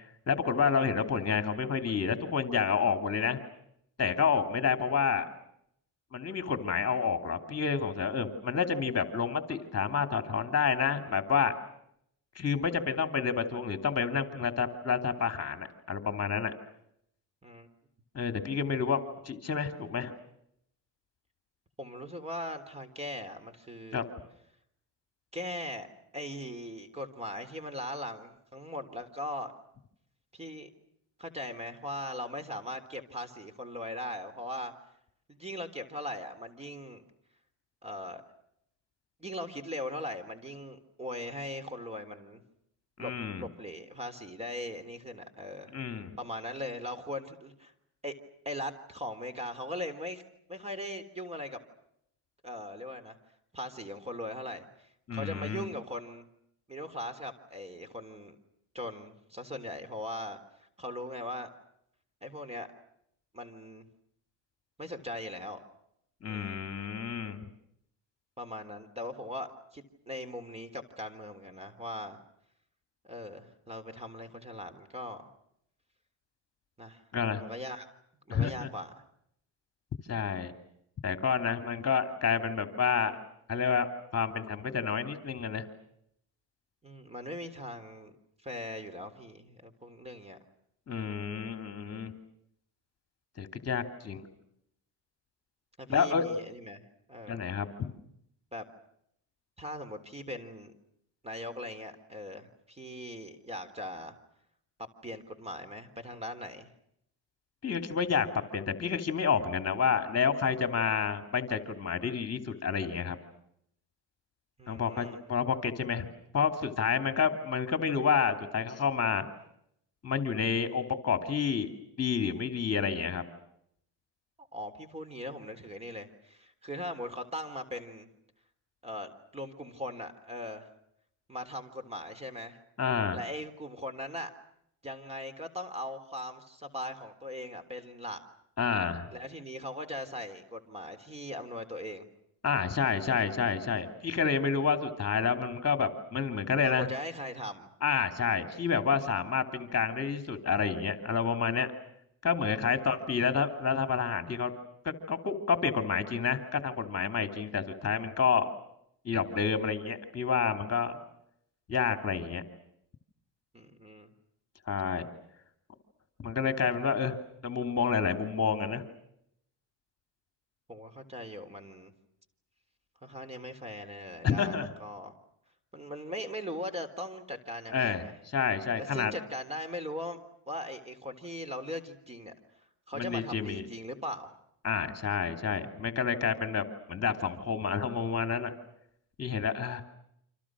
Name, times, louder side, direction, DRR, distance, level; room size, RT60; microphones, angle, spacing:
voice 1, 0.3-3.4 4.0-5.2 6.1-11.5 12.3-16.5 18.1-20.1 23.9-24.0 43.0-43.4 45.7-46.1 55.1-55.7 66.2-67.4 77.1-77.4 78.3-78.7 80.1-80.5 81.0-83.2 83.5-83.9 84.1-85.6 90.9-92.1 93.4-94.2 95.9-96.2 97.3-97.9 107.6-113.2 114.7-116.1 116.3-119.2 120.0-121.7 122.0-123.2 132.8-133.2 138.6-139.1 142.4-146.9 147.8-151.7 152.2-154.5 154.8-158.5 159.0-160.9 161.7-162.4 164.7-165.0 166.2-167.2 167.4-168.8 174.2-174.7 177.7-178.0 178.3-179.1 182.9-183.6 184.6-188.5 189.2-189.8, left 6 dB, 35° left, 8 dB, 3.0 m, -29 dB
voice 2, 21.8-24.0 25.3-25.9 26.1-29.5 30.3-30.7 31.2-34.7 35.3-37.0 37.8-38.2 39.2-42.4 43.0-43.1 43.4-45.7 46.2-47.7 48.0-48.2 48.5-50.2 50.5-51.6 52.4-53.2 53.5-56.2 56.7-58.4 58.7-61.5 62.2-62.7 63.3-63.9 64.8-65.6 66.3-66.6 68.4-72.2 73.0-75.3 76.8-77.0 77.4-77.9 78.3-78.9 86.8-88.1 88.4-90.4 95.8-96.8 97.1-97.5 98.5-98.6 99.6-100.7 101.2-104.2 105.0-106.7 114.6-115.2 124.5-128.1 128.8-130.7 131.3-132.6 133.1-134.3 134.8-138.2 139.1-142.1 146.6-147.7 152.7-153.0 163.5-164.1 170.7-171.9 173.0-175.2 175.7-178.1 178.8-180.2 180.5-182.3 182.9-184.4, left 1 dB, 15° right, 13 dB, 3.5 m, -40 dB
29.5 x 26.5 x 6.3 m, 0.73 s
cardioid pair, 100°, 42 cm